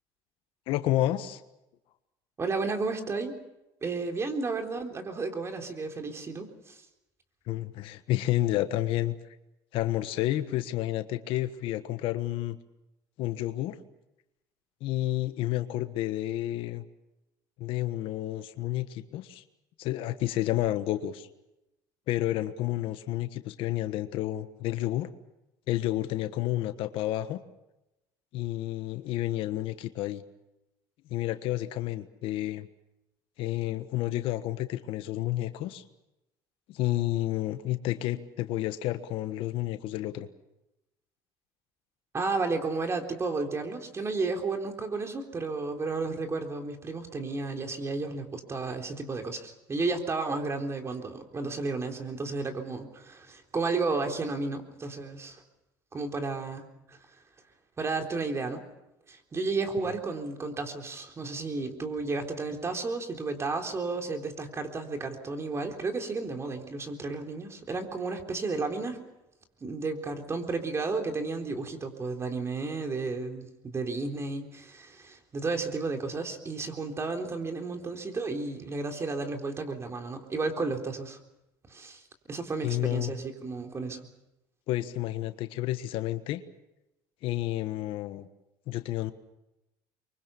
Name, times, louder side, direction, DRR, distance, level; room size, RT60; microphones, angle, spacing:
voice 1, 0.7-1.4 7.5-9.1 9.7-12.6 13.2-13.8 14.8-16.8 17.6-19.4 19.8-21.3 22.1-25.1 25.7-27.4 28.3-30.2 31.1-32.7 33.4-35.8 36.7-40.3 82.6-83.1 84.7-86.4 87.2-88.3 88.7-89.1, left 14 dB, 70° left, 11 dB, 1.3 m, -30 dB
voice 2, 2.4-3.4 3.8-6.8 42.1-55.4 55.9-57.0 57.8-58.6 59.1-69.0 69.6-81.2 81.7-82.0 82.3-84.1, right 3 dB, 30° right, 4 dB, 3.8 m, -32 dB
24.0 x 23.5 x 7.1 m, 0.94 s
supercardioid pair, 100°, 9 cm